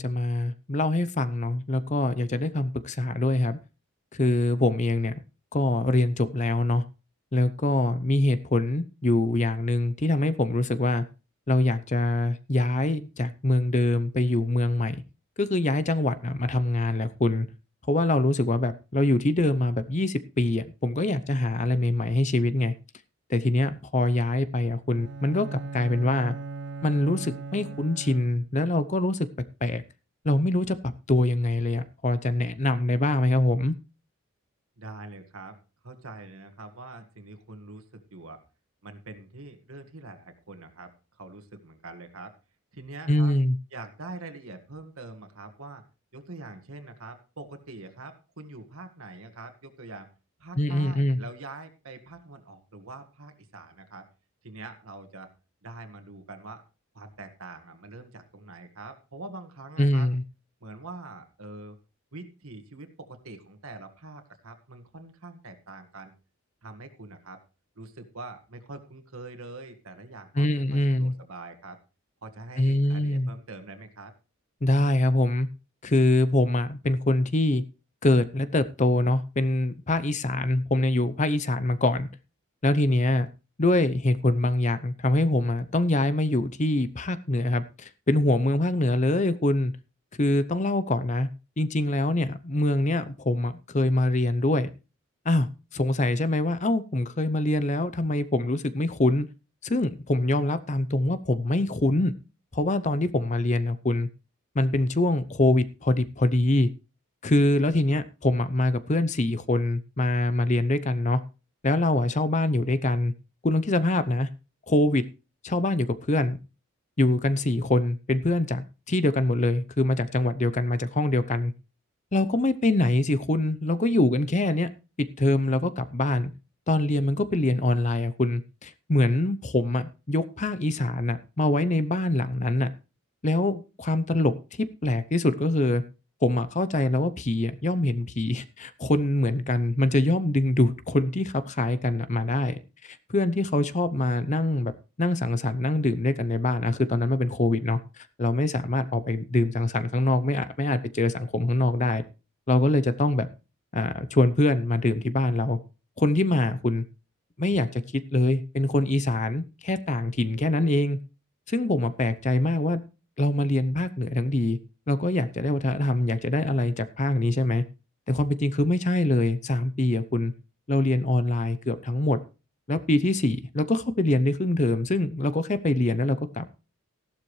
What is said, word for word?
จะมาเล่าให้ฟังเนาะแล้วก็อยากจะได้คำปรึกษาด้วยครับคือผมเองเนี่ยก็เรียนจบแล้วเนาะแล้วก็มีเหตุผลอยู่อย่างหนึ่งที่ทำให้ผมรู้สึกว่าเราอยากจะย้ายจากเมืองเดิมไปอยู่เมืองใหม่ก็คือย้ายจังหวัดอะมาทำงานแหละคุณเพราะว่าเรารู้สึกว่าแบบเราอยู่ที่เดิมมาแบบยี่สิบปีอะผมก็อยากจะหาอะไรใหม่ๆให้ชีวิตไงแต่ทีเนี้ยพอย้ายไปอะคุณมันก็กลับกลายเป็นว่า มันรู้สึกไม่คุ้นชินแล้วเราก็รู้สึกแปลกๆเราไม่รู้จะปรับตัวยังไงเลยอะพอจะแนะนำได้บ้างไหมครับผมได้เลยครับเข้าใจเลยนะครับว่าสิ่งที่คุณรู้สึกอยู่อะมันเป็นที่เรื่องที่หลายๆคนนะครับเขารู้สึกเหมือนกันเลยครับทีเนี้ยอืครับมอยากได้รายละเอียดเพิ่มเติมอะครับว่ายกตัวอย่างเช่นนะครับปกติอะครับคุณอยู่ภาคไหนอะครับยกตัวอย่างภาคอืใต้อๆๆแล้วย้ายไปภาคตะวันออกหรือว่าภาคอีสานนะครับทีเนี้ยเราจะได้มาดูกันว่าความแตกต่างอะมันเริ่มจากตรงไหนครับเพราะว่าบางครั้งอืมอะครับ เหมือนว่าเออวิถีชีวิตปกติของแต่ละภาคอะครับมันค่อนข้างแตกต่างกันทำให้คุณอะครับรู้สึกว่าไม่ค่อยคุ้นเคยเลยแต่ละอย่างอืก็ไม่ค่อยสะดวกสมๆบายครับพอจะให้อืรายละเอียดเพิ่มม เติมได้ไหมครับได้ครับผมคือผมอะเป็นคนที่เกิดและเติบโตเนาะเป็นภาคอีสานผมเนี่ยอยู่ภาคอีสานมาก่อนแล้วทีเนี้ยด้วยเหตุผลบางอย่างทำให้ผมอะต้องย้ายมาอยู่ที่ภาคเหนือครับเป็นหัวเมืองภาคเหนือเลยคุณคือต้องเล่าก่อนนะจริงๆแล้วเนี่ยเมืองเนี้ยผมอะเคยมาเรียนด้วยอ้าวสงสัยใช่ไหมว่าอ้าวผมเคยมาเรียนแล้วทำไมผมรู้สึกไม่คุ้นซึ่งผมยอมรับตามตรงว่าผมไม่คุ้นเพราะว่าตอนที่ผมมาเรียนน่ะคุณ มันเป็นช่วงโควิดพอดิบพอดี คือแล้วทีเนี้ยผมอะมากับเพื่อนสี่คนมามาเรียนด้วยกันเนาะแล้วเราอะเช่าบ้านอยู่ด้วยกันคุณลองคิดสภาพนะโควิดเช่าบ้านอยู่กับเพื่อนอยู่กันสี่คนเป็นเพื่อนจากที่เดียวกันหมดเลยคือมาจากจังหวัดเดียวกันมาจากห้องเดียวกันเราก็ไม่ไปไหนสิคุณเราก็อยู่กันแค่เนี้ยปิดเทอมเราก็กลับบ้านตอนเรียนมันก็ไปเรียนออนไลน์อะคุณเหมือนผมอะยกภาคอีสานน่ะมาไว้ในบ้านหลังนั้นน่ะ แล้วความตลกที่แปลกที่สุดก็คือผมอะเข้าใจแล้วว่าผีอะย่อมเห็นผีคนเหมือนกันมันจะย่อมดึงดูดคนที่คลับคล้ายกันน่ะมาได้เพื่อนที่เขาชอบมานั่งแบบนั่งสังสรรค์นั่งดื่มด้วยกันในบ้านอาคือตอนนั้นมันเป็นโควิดเนาะเราไม่สามารถออกไปดื่มสังสรรค์ข้างนอกไม่อาจไม่อาจไปเจอสังคมข้างนอกได้เราก็เลยจะต้องแบบอ่าชวนเพื่อนมาดื่มที่บ้านเราคนที่มาอะคุณไม่อยากจะคิดเลยเป็นคนอีสานแค่ต่างถิ่นแค่นั้นเอง ซึ่งผมอะแปลกใจมากว่าเรามาเรียนภาคเหนือทั้งทีเราก็อยากจะได้วัฒนธรรมอยากจะได้อะไรจากภาคนี้ใช่ไหมแต่ความเป็นจริงคือไม่ใช่เลยสามปีอะคุณเราเรียนออนไลน์เกือบทั้งหมดแล้วปีที่สี่เราก็เข้าไปเรียนได้ครึ่งเทอมซึ่งเราก็แค่ไปเรียนแล้วเราก็กลับ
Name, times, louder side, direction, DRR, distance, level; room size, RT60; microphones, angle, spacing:
voice 1, 0.0-3.6 4.1-5.2 5.5-6.8 7.3-11.0 11.5-15.0 15.4-17.5 17.9-22.7 23.3-26.3 26.8-29.3 29.6-29.8 30.2-30.8 31.1-33.7 43.1-43.6 50.6-51.2 59.8-60.2 70.4-71.1 72.6-73.3 74.6-75.5 75.8-77.6 78.0-82.1 82.6-83.3 83.6-89.7 90.2-91.3 91.6-94.7 95.3-99.3 99.6-102.1 102.5-104.1 104.5-106.7 107.2-111.2 111.6-113.1 113.4-114.3 114.7-115.0 115.4-116.4 117.0-121.5 122.1-124.7 125.0-126.3 126.7-132.7 133.2-134.3 134.8-135.8 136.2-144.7 145.0-152.0 152.5-153.3 153.7-155.6 156.0-156.8 157.4-161.0 161.5-162.8 163.2-164.6 164.9-167.6 168.1-170.3 170.7-172.2 172.7-176.5, left 2 dB, 35° left, 14 dB, 0.7 m, -24 dB
Bowed string instrument, 24.9-28.6, right 4 dB, 55° right, 0.6 m, -38 dB
voice 2, 34.8-35.6 35.8-38.4 38.8-42.3 42.7-43.3 43.7-45.8 46.1-50.1 50.4-54.1 54.4-55.3 55.6-56.6 56.9-60.1 60.6-61.8 62.1-66.1 66.6-67.4 67.8-71.8 72.2-74.1, right 2 dB, 75° right, 7 dB, 1.8 m, -43 dB
14.5 x 11.5 x 3.2 m, 0.31 s
head